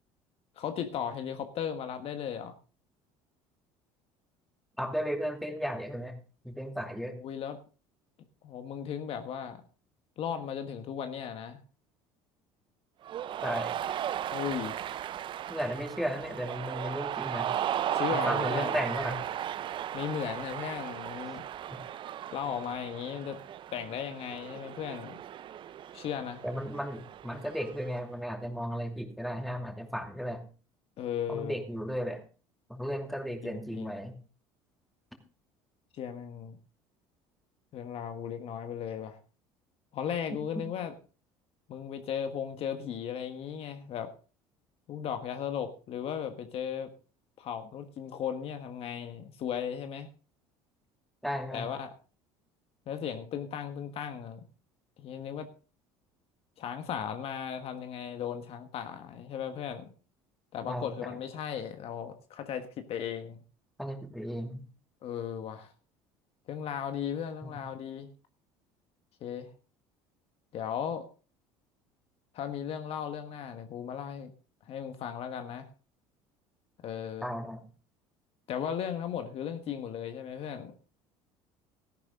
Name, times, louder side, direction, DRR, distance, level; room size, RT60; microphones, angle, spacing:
voice 1, 0.6-2.5 7.2-7.6 8.4-9.6 10.2-11.6 14.3-14.9 17.9-18.8 19.9-21.4 22.3-23.4 23.7-25.2 25.9-26.4 31.0-31.6 33.4-33.9 35.9-36.6 37.7-39.2 39.9-40.9 41.7-44.1 44.9-46.9 47.4-50.1 51.5-51.9 52.9-54.4 55.0-55.5 56.6-59.9 60.5-63.4 65.0-65.7 66.5-68.1 69.2-69.5 70.5-71.0 72.3-74.3 74.7-75.7 76.8-77.3 78.5-80.7, left 8 dB, 55° left, 8 dB, 1.5 m, -36 dB
voice 2, 4.8-6.2 6.4-7.2 13.4-13.7 15.5-17.5 18.1-19.3 21.7-21.8 26.4-30.4 31.3-32.2 32.7-34.1 40.3-40.6 51.2-51.7 60.7-61.2 63.8-64.7 67.4-67.7 77.2-77.6, equal, ahead, 3 dB, 2.6 m, -35 dB
Cheering, 13.0-27.9, right 11 dB, 40° right, 0.5 m, -36 dB
14.0 x 11.5 x 3.7 m, 0.36 s
supercardioid pair, 110°, 12 cm